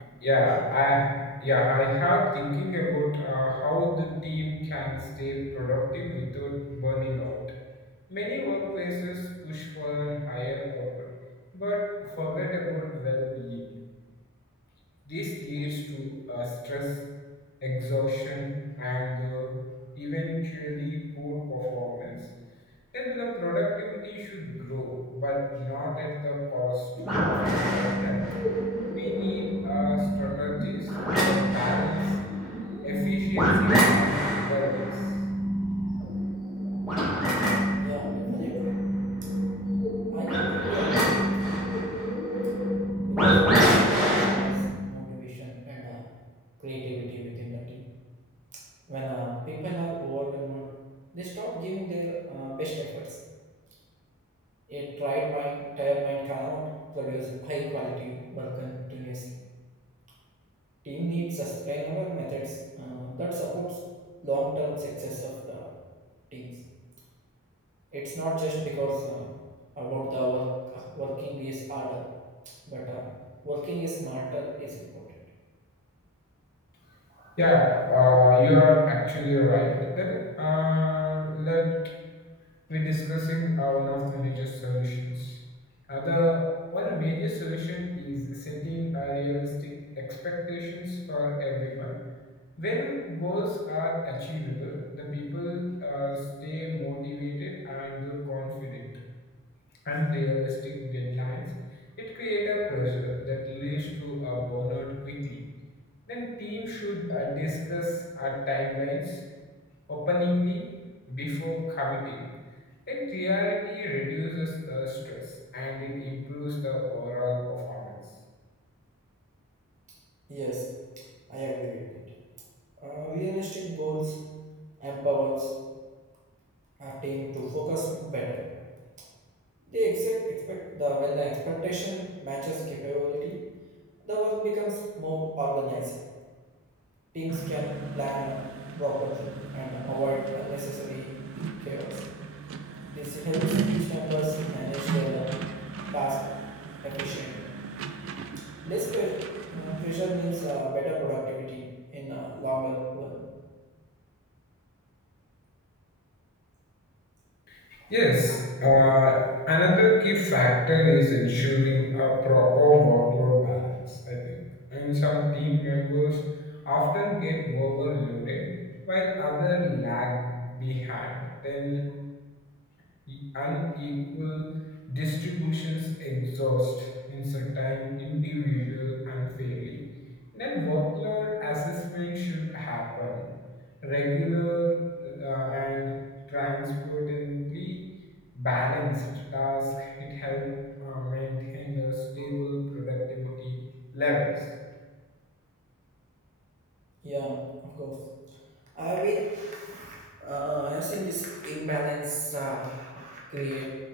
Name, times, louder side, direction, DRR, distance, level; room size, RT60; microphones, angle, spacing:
voice 1, 0.2-1.1 1.4-7.4 8.1-10.9 11.5-11.8 12.2-13.7 15.1-16.9 17.6-19.5 20.0-22.2 22.9-26.9 27.2-28.2 28.9-30.9 31.2-32.0 32.8-34.9 77.4-81.7 82.7-85.4 85.9-92.0 92.6-98.9 99.8-101.4 102.0-105.4 106.1-109.2 109.9-110.7 111.1-112.3 112.9-115.2 115.5-117.9 157.5-157.6 157.9-164.4 164.7-166.2 166.7-168.5 168.9-171.8 173.1-174.5 174.9-179.8 180.3-183.3 183.8-185.9 186.3-187.8 188.3-190.5 190.8-193.6 193.9-194.3, left 1 dB, 45° left, -3 dB, 1.2 m, -27 dB
sound 1, 27.0-44.7, equal, ahead, 1.7 m, -26 dB
voice 2, 37.8-38.7 40.1-41.5 43.0-46.1 46.6-47.8 48.5-48.6 48.9-50.7 51.1-53.2 54.7-59.2 60.8-63.8 64.2-65.7 66.3-66.5 67.9-69.3 69.8-72.0 72.7-73.1 73.4-75.0 77.2-77.3 120.3-120.7 121.3-122.0 122.8-124.2 124.8-125.5 126.8-128.4 129.7-133.4 134.0-136.0 137.1-138.4 138.7-141.1 141.6-142.0 142.9-145.3 145.9-146.3 146.8-147.6 148.6-149.2 149.5-153.2 157.8-157.9 197.0-198.0 198.7-203.7, right 1 dB, 35° right, -3 dB, 0.9 m, -32 dB
sound 2, 137.3-150.6, right 5 dB, 60° right, 0.3 m, -36 dB
6.2 x 3.6 x 4.1 m, 1.4 s
head